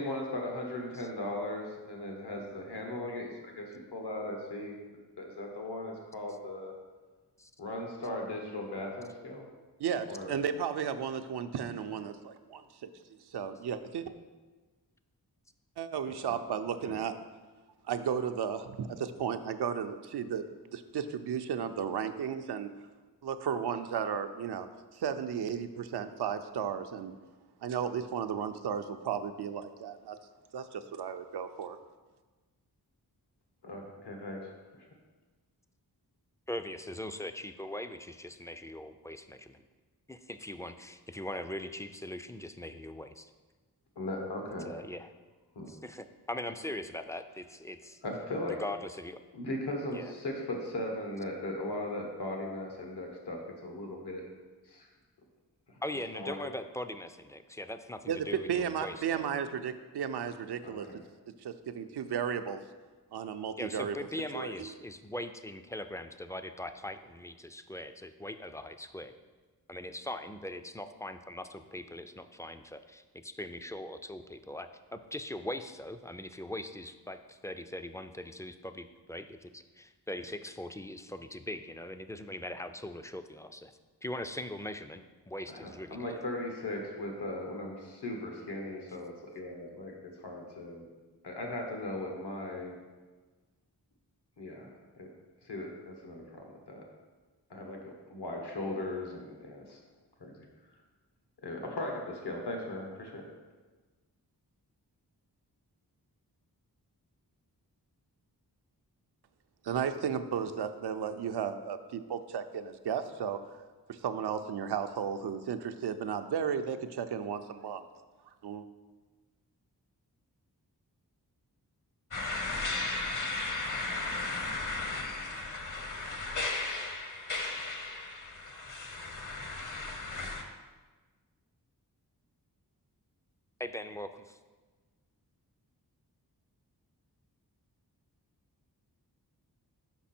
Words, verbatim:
One's about one hundred and ten dollars, and it has the handle on it. I guess you pull out. I see. Is that the one? It's called the Runstar Digital Bathroom Scale. Yeah, or, and they probably have one that's one ten and one that's like one sixty. So yeah, I always shop by looking at. I go to the at this point. I go to see the, the distribution of the rankings and look for ones that are you know seventy, eighty percent five stars and. I know at least one of the run stars will probably be like that. That's that's just what I would go for. Okay, thanks. Pervious is also a cheaper way, which is just measure your waste measurement. if you want, if you want a really cheap solution, just measure your waste. No, okay. But, uh, yeah. I mean, I'm serious about that. It's it's regardless like of your. Because I'm yeah. six foot seven, that, that a lot of that body mass index stuff gets a little bit. Oh yeah, no, don't worry about body mass index. Yeah, that's nothing yeah, to do with B M I. B M I is ridiculous. B M I is ridiculous. It's, it's just giving two variables on a multivariable. Yeah, so B M I is, is weight in kilograms divided by height in meters squared. So it's weight over height squared. I mean, it's fine, but it's not fine for muscle people. It's not fine for extremely short or tall people. I, uh, just your waist, though. I mean, if your waist is like thirty, thirty-one, thirty-two, is probably great. If it's thirty-six, forty, it's probably too big, you know. And it doesn't really matter how tall or short you are. So if you want a single measurement, waist is really. I'm like thirty-six with uh, when I'm super skinny, so it's like yeah, like it's hard to. I'd have to know what my. Yeah, it, see that's another problem with that. I have like wide shoulders and yeah, it's crazy. Yeah, I'll probably get the scale. Thanks, man. Appreciate it. The nice thing about is that they let you have uh, people check in as guests. So for someone else in your household who's interested but not very, they could check in once a month. Mm. Hey Ben, welcome.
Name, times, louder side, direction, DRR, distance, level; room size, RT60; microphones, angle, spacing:
voice 1, 0.0-4.8 5.2-6.7 7.6-9.4 10.1-10.4 16.0-16.4 16.8-17.0 33.6-34.5 34.8-34.9 44.0-44.7 45.5-45.7 48.0-48.6 49.3-54.2 54.6-54.9 55.7-55.8 56.1-56.5 60.6-61.0 85.5-89.9 90.2-90.9 91.2-92.7 94.4-94.7 95.0-95.1 95.4-96.8 97.5-99.8 100.2-100.4 101.4-103.2, left 1 dB, 75° left, 1 dB, 1.2 m, -38 dB
voice 2, 9.8-14.1 15.8-17.2 17.9-20.4 20.7-22.7 23.2-24.7 24.9-27.2 27.6-30.2 30.5-31.8 58.1-60.9 61.4-62.6 63.1-64.1 64.3-64.7 109.6-113.4 113.9-117.9 118.4-118.7, right 7 dB, 75° right, 9 dB, 0.5 m, -34 dB
voice 3, 36.5-39.6 40.1-43.3 44.6-45.1 45.7-48.0 48.5-49.2 49.9-50.1 55.8-59.3 63.6-69.1 69.7-83.7 84.0-86.2 133.6-134.4, left 1 dB, 10° left, 9 dB, 0.3 m, -41 dB
sound 1, 122.1-130.4, left 3 dB, 50° left, 1.0 m, -35 dB
6.1 x 5.3 x 4.3 m, 1.3 s
cardioid pair, 45°, 40 cm